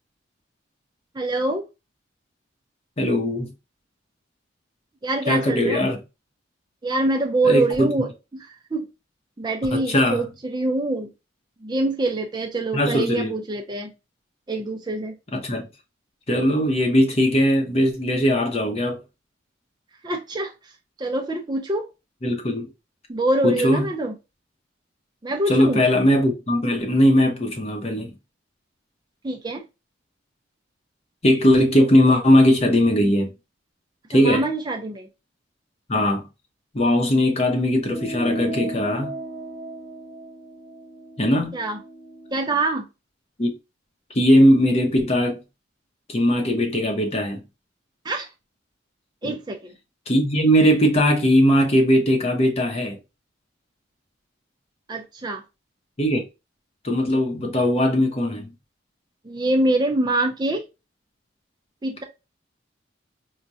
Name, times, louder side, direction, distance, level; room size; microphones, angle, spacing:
voice 1, 1.1-1.6 5.0-5.9 6.8-8.9 9.4-11.1 11.6-13.9 14.5-15.1 20.0-20.5 21.0-21.9 23.1-24.1 25.2-25.8 29.2-29.6 34.1-35.1 41.5-41.8 42.3-42.8 48.0-48.3 49.2-49.7 54.9-55.4 59.2-60.6 61.8-62.0, right 2 dB, 20° right, 0.4 m, -24 dB
voice 2, 3.0-3.5 5.3-6.0 7.4-7.9 9.7-10.2 12.7-13.3 15.3-15.7 16.3-19.0 22.2-22.7 23.4-23.9 25.5-28.1 31.2-33.3 34.1-34.4 35.9-36.3 36.7-39.1 41.2-41.5 43.4-43.5 44.1-45.4 46.1-47.4 49.2-49.3 50.1-53.0 56.0-56.2 56.8-58.5, equal, 35° left, 0.8 m, -19 dB
sound 1, 37.8-42.6, right 2 dB, 45° right, 1.0 m, -36 dB
4.6 x 2.2 x 2.6 m
head